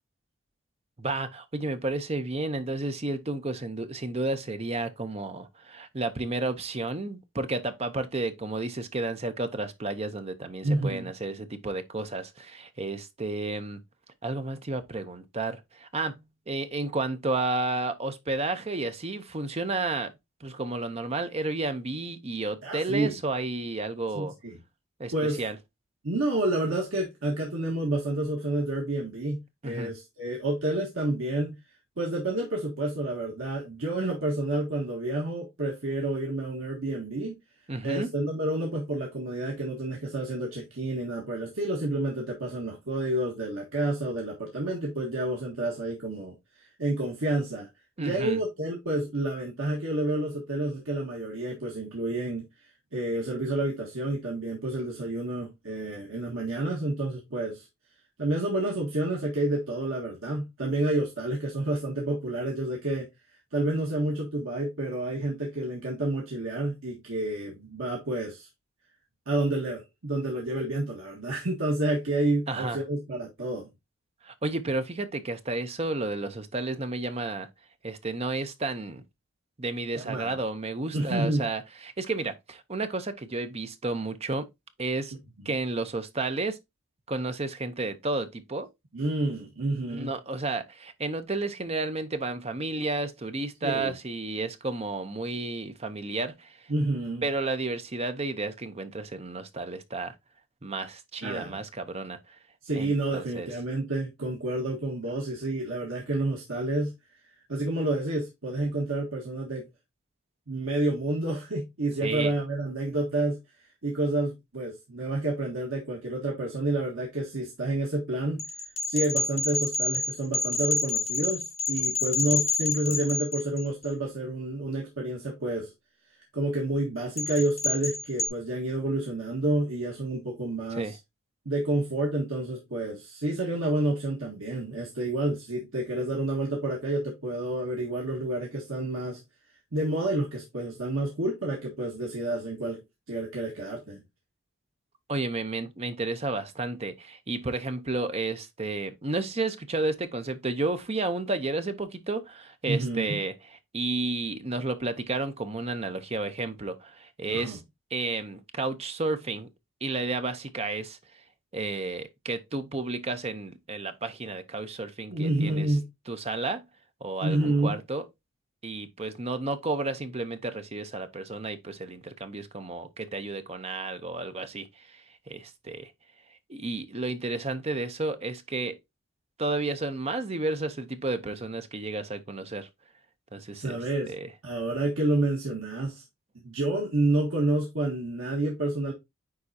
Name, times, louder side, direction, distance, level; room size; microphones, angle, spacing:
voice 1, 1.0-13.8 14.2-20.1 20.4-24.3 25.0-25.6 29.6-29.9 37.7-38.1 48.0-48.4 72.5-72.8 74.2-77.5 77.8-79.0 79.6-84.5 84.8-85.1 85.4-86.6 87.1-88.7 89.9-96.7 97.2-100.1 100.6-102.4 102.7-103.5 112.0-112.3 130.7-130.9 145.1-153.3 153.7-157.6 157.9-159.5 159.8-161.0 161.5-165.7 166.1-166.7 167.0-168.0 168.6-175.9 176.5-178.8 179.4-182.7 183.3-183.8 184.1-184.3, right 2 dB, 30° right, 0.7 m, -32 dB
voice 2, 10.6-11.1 22.6-23.2 24.1-24.6 25.1-25.4 26.0-31.5 32.0-37.4 37.8-46.3 46.8-47.7 48.0-52.5 52.9-57.6 58.2-63.1 63.5-68.5 69.3-73.7 80.0-80.4 80.9-81.5 85.4-85.5 88.9-90.1 93.6-93.9 96.7-97.2 101.2-101.6 102.6-106.9 107.5-109.6 110.5-113.4 113.8-118.4 118.9-125.7 126.3-131.0 131.4-139.2 139.7-142.8 143.1-144.0 152.7-153.2 157.3-157.6 165.1-165.9 167.2-167.8 183.5-184.1 184.4-186.0 186.4-188.9, right 2 dB, 75° right, 1.5 m, -29 dB
sound 1, 118.4-123.8 127.2-128.3, left 3 dB, 30° left, 2.2 m, -28 dB
9.6 x 3.7 x 2.7 m
head